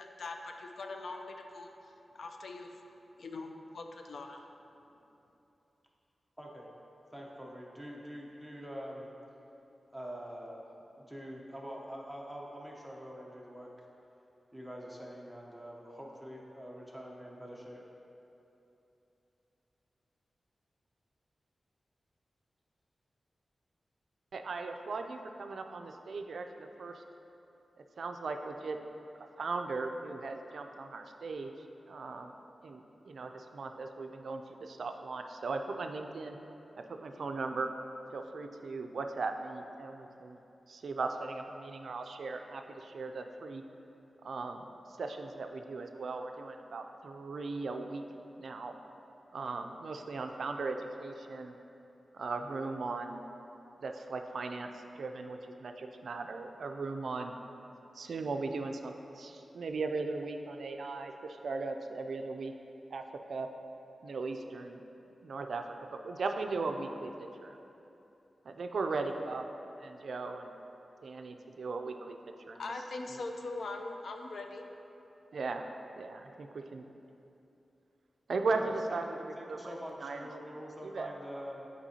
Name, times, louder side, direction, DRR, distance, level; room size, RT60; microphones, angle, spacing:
voice 1, 0.0-1.7 2.1-2.8 3.2-4.4 72.6-74.6, left 3 dB, 70° left, 4 dB, 0.4 m, -41 dB
voice 2, 6.4-6.7 7.1-9.1 9.9-10.7 11.0-13.7 14.5-17.8 68.9-69.0 78.6-81.7, equal, 5° left, -2 dB, 0.7 m, -45 dB
voice 3, 24.3-27.0 28.0-28.8 29.2-31.5 31.9-32.3 32.6-36.4 36.9-37.7 38.1-40.4 40.7-43.6 44.2-44.7 45.0-48.0 48.4-48.7 49.3-51.5 52.1-53.2 53.8-57.3 57.9-62.5 62.9-63.5 64.0-64.8 65.2-65.6 66.0-67.1 67.4-67.6 68.5-69.4 69.8-70.5 71.0-72.2 72.5-72.6 75.3-75.7 76.0-76.8 78.3-79.7 80.0-80.3 80.8-81.1, right 3 dB, 75° right, 5 dB, 0.3 m, -38 dB
8.8 x 4.3 x 2.8 m, 2.9 s
wide cardioid pair, 125°, 0 cm